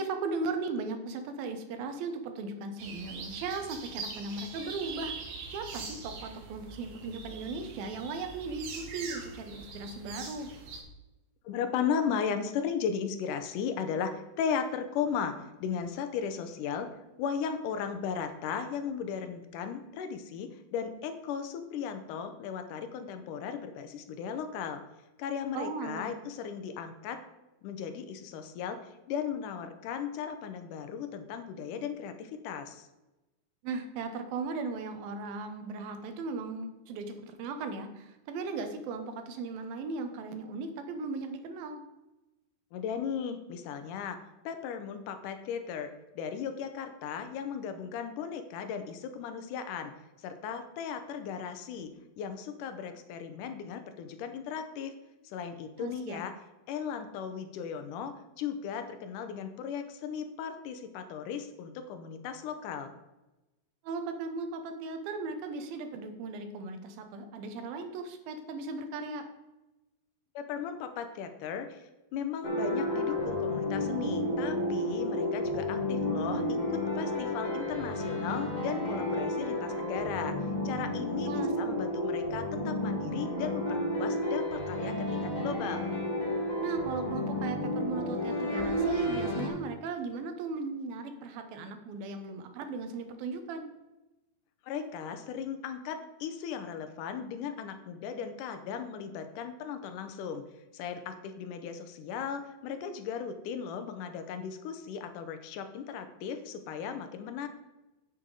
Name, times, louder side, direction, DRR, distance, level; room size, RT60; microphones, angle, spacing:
voice 1, 0.0-5.1 5.5-10.5 25.5-26.1 33.6-41.8 55.8-56.2 63.8-69.2 81.2-81.5 86.6-93.7, right 3 dB, 75° right, 7 dB, 2.7 m, -37 dB
sound 1, 2.8-10.8, right 4 dB, 60° right, 2.0 m, -43 dB
voice 2, 11.4-16.9 17.2-24.8 25.2-27.2 27.6-32.9 42.7-44.2 44.5-49.9 50.2-51.9 52.2-55.0 55.2-56.4 56.7-62.9 70.4-80.4 80.6-85.9 94.6-100.4 100.7-107.5, left 7 dB, 75° left, 8 dB, 2.0 m, -36 dB
sound 2, 72.4-89.5, left 1 dB, 35° left, 0.7 m, -31 dB
9.3 x 7.7 x 3.9 m, 1.0 s
omnidirectional pair, 4.3 m